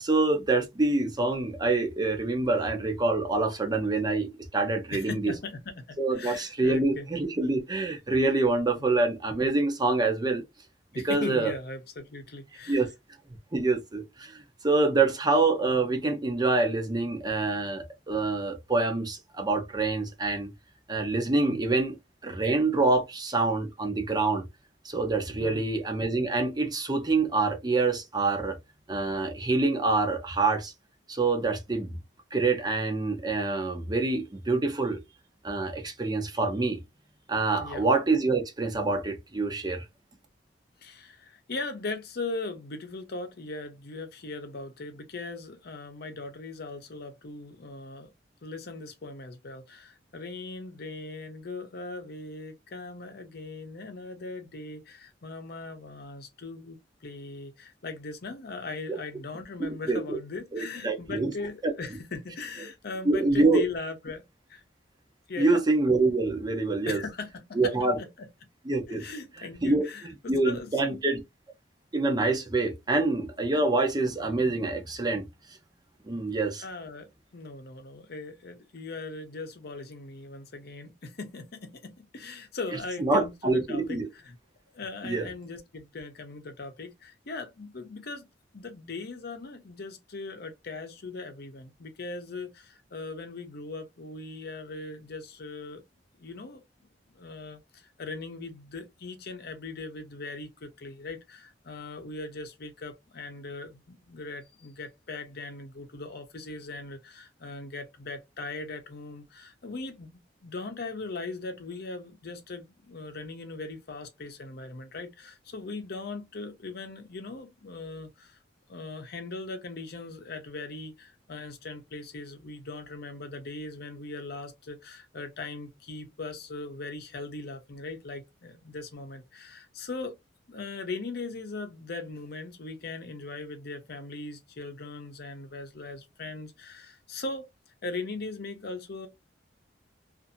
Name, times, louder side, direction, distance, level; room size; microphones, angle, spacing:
voice 1, 0.0-5.4 6.0-10.4 11.0-11.5 12.7-12.9 13.5-20.5 20.9-22.0 22.2-24.5 24.8-28.6 28.9-30.7 31.1-32.0 32.3-35.0 35.4-36.8 37.3-39.9 58.9-59.0 59.6-60.2 60.5-61.3 61.6-61.7 63.0-63.6 65.4-67.0 67.5-68.0 68.7-69.0 69.4-71.2 71.9-75.3 76.0-76.6 83.0-84.1 85.0-85.3, right 3 dB, 25° right, 0.6 m, -26 dB
voice 2, 4.9-7.1 8.8-8.9 10.9-12.8 21.3-21.6 25.4-25.6 37.6-37.8 40.8-48.1 48.4-56.8 57.0-64.2 64.5-64.6 65.3-65.6 66.9-68.3 68.9-71.0 76.6-84.0 84.2-84.4 84.7-88.3 88.5-95.8 96.2-96.6 97.1-110.1 110.4-118.4 118.7-130.2 130.5-137.4 137.8-139.1, left 3 dB, 60° left, 0.7 m, -39 dB
2.6 x 2.5 x 2.6 m
head